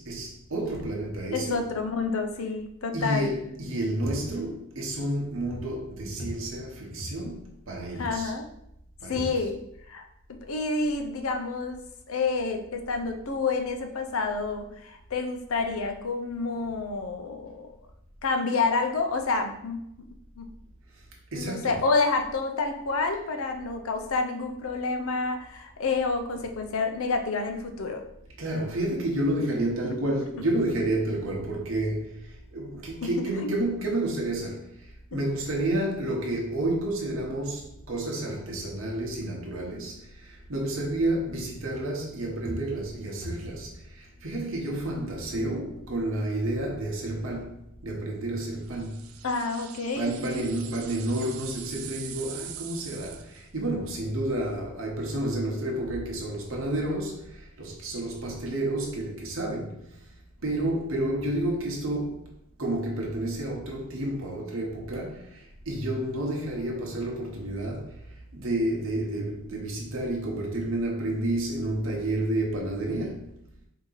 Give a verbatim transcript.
es otro planeta Es ese. otro mundo, sí, Y total. el, y el nuestro es un mundo de ciencia ficción para ellos, Ajá. para ellos. Sí. Y digamos, eh, estando tú en ese pasado, ¿te gustaría como cambiar algo? O sea, mm, mm, no Exacto. sé, o dejar todo tal cual para no causar ningún problema eh, o consecuencia negativa en el futuro. Claro, fíjate que yo lo dejaría tal cual. Yo lo dejaría tal cual porque ¿qué, qué- qué- qué- qué me gustaría hacer? Me gustaría lo que hoy consideramos cosas artesanales y naturales. Me gustaría visitarlas y aprenderlas y hacerlas. Fíjate que yo fantaseo con la idea de hacer pan, de aprender a hacer pan. Ah, ok. Van, van, en, van en hornos, etcétera, y digo, ay, ¿cómo se hará? Y bueno, sin duda hay personas de nuestra época que son los panaderos, los que son los pasteleros, que, que saben. Pero, pero yo digo que esto como que pertenece a otro tiempo, a otra época, y yo no dejaría pasar la oportunidad de, de, de, de visitar y convertirme en aprendiz en un taller de panadería.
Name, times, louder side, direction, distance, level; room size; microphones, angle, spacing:
voice 1, 0.0-1.6 2.9-8.3 9.0-9.3 21.3-21.7 28.4-49.0 50.0-59.8 60.4-62.3 62.6-68.0 68.3-73.3, right 1 dB, 65° right, 1.0 m, -30 dB
voice 2, 1.3-3.3 8.0-8.5 9.1-9.6 9.9-10.0 10.5-11.8 12.1-17.7 18.2-19.8 20.4-20.5 21.3-28.0 33.0-33.1 33.4-33.5 35.1-35.2 49.2-50.4, left 4 dB, 75° left, 0.6 m, -28 dB
sound 1, 48.6-53.5, right 10 dB, 80° right, 0.4 m, -42 dB
4.5 x 2.9 x 3.8 m
head